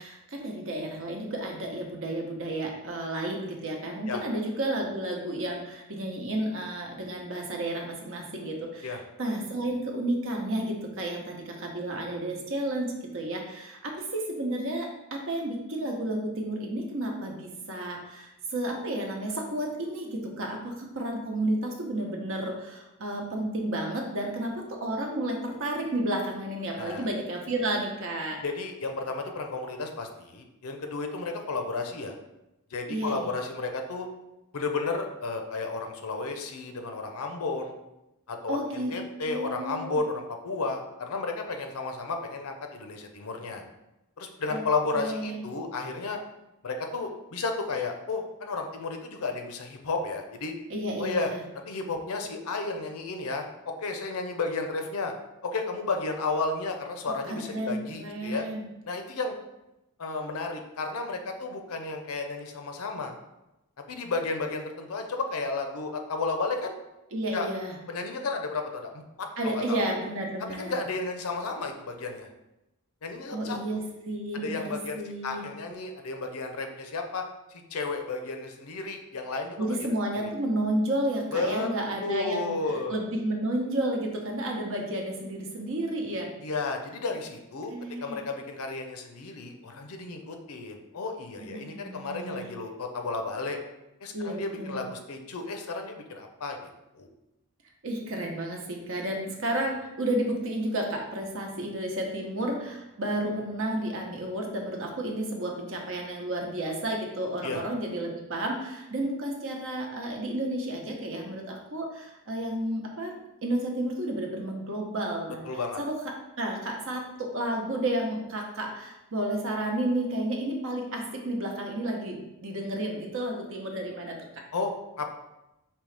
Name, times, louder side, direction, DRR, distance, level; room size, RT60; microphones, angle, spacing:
voice 1, 0.0-28.4 32.9-33.3 38.5-38.9 39.3-40.0 44.5-44.6 44.9-45.4 50.7-51.4 57.3-58.6 67.1-67.7 69.4-70.7 73.3-75.4 79.6-82.6 82.9-86.3 87.7-88.2 91.5-92.5 94.1-94.8 97.8-115.4 115.8-116.0 116.4-124.4, right 1 dB, 60° right, 1 dB, 0.9 m, -32 dB
voice 2, 26.8-27.1 28.4-32.2 32.7-34.1 34.5-37.8 38.3-43.6 44.2-46.2 46.6-50.5 51.0-55.1 55.4-58.5 58.8-59.4 60.0-63.1 63.9-66.7 67.3-67.5 67.9-69.8 70.5-72.3 73.0-73.8 74.4-77.2 77.5-79.6 80.1-80.3 81.3-81.7 82.0-83.0 86.4-87.7 88.0-93.6 94.0-96.6 96.9-97.1 107.4-107.6 115.4-115.8 124.5-125.1, left 3 dB, 75° left, 5 dB, 0.6 m, -33 dB
5.3 x 2.8 x 3.3 m, 0.94 s
head